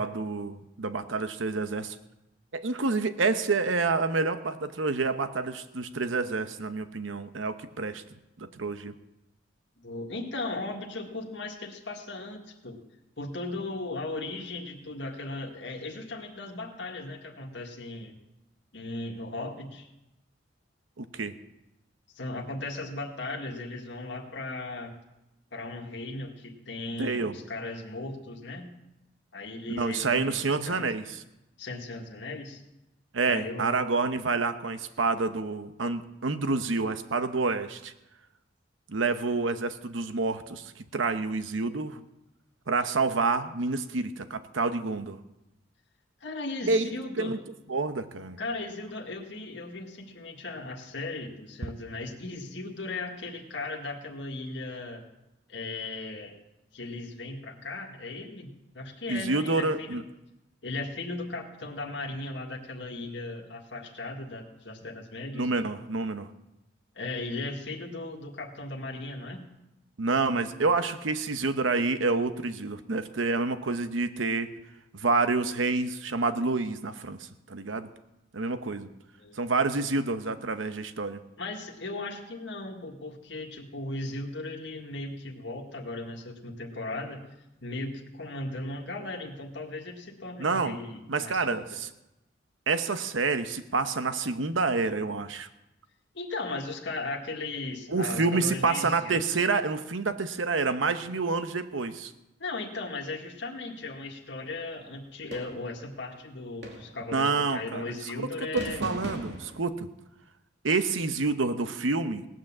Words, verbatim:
do, da Batalha dos Três Exércitos. É, inclusive, essa é a melhor parte da trilogia, é a Batalha dos Três Exércitos, na minha opinião. É o que presta da trilogia. Então, Hobbit eu curto mais que eles passam antes, por, por toda a origem de tudo aquela. É, é justamente das batalhas, né, que acontecem em, no Hobbit. O quê? São, acontecem as batalhas, eles vão lá para para um reino que tem Dale. os caras mortos, né? Aí Não, isso aí no eles. Senhor dos Anéis. Sendo Senhor dos Anéis? É, Aí, Aragorn vai lá com a espada do An- Androzil, a espada do Oeste. Leva o exército dos mortos que traiu Isildur para salvar Minas Tirith, a capital de Gondor. cara, E aí, tudo é muito Isildur. foda, cara. Cara, Isildur, eu vi, eu vi recentemente a, a série do Senhor dos Anéis. Isildur é aquele cara daquela ilha é, que eles vêm pra cá? É ele? Eu acho que é, né? Ele é Isildur, filho, ele é filho do capitão da marinha lá daquela ilha afastada da- das Terras-médias. Númenor, Númenor. É, ele é filho do, do capitão da marinha, não é? Não, mas eu acho que esse Isildur aí é outro Isildur. Deve ter a mesma coisa de ter vários reis chamados Luís na França, tá ligado? É a mesma coisa. São vários Isildurs através da história. Mas eu acho que não, pô, porque, tipo, o Isildur, ele meio que volta agora nessa última temporada, meio que comandando uma galera, então talvez ele se torne um Não, rei mas mais cara, forte. s- essa série se passa na Segunda Era, eu acho. Então, mas os, ca- aqueles, O as filme se passa na cronologias. terceira, no fim da Terceira Era, mais de mil anos depois. Não, então, mas é justamente, é uma história antiga, ou essa parte do- dos cavaleiros que Não, traíram o cara, escuta o Isildur que eu tô te é. falando. Escuta. Esse Isildur do filme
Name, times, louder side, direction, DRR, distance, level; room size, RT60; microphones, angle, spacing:
voice 1, 0.0-2.0 2.5-8.0 8.4-8.9 21.0-21.3 27.0-27.4 29.7-31.0 33.1-37.9 38.9-42.0 42.7-45.2 46.7-46.9 47.2-47.4 47.7-48.4 59.1-60.0 65.3-66.3 70.0-74.5 74.9-77.9 78.3-78.9 79.4-81.2 90.4-90.8 91.1-91.9 92.7-95.5 97.9-102.1 107.1-108.0 108.4-109.9 110.6-112.3, right 3 dB, 90° right, 10 dB, 0.9 m, -28 dB
voice 2, 9.8-12.8 13.2-18.1 18.7-19.9 22.1-25.0 25.5-28.8 29.3-30.9 31.6-32.6 33.2-33.7 46.2-47.4 48.4-55.1 55.5-56.4 56.7-60.0 60.6-65.5 67.0-69.4 79.2-79.4 81.4-87.2 87.6-91.7 96.1-99.3 102.4-108.9, left 2 dB, 70° left, 1 dB, 1.8 m, -37 dB
sound 1, 105.3-105.8 106.6-107.1 108.6-109.6, equal, 65° right, 2.7 m, -38 dB
18.0 x 9.2 x 7.4 m, 0.92 s
head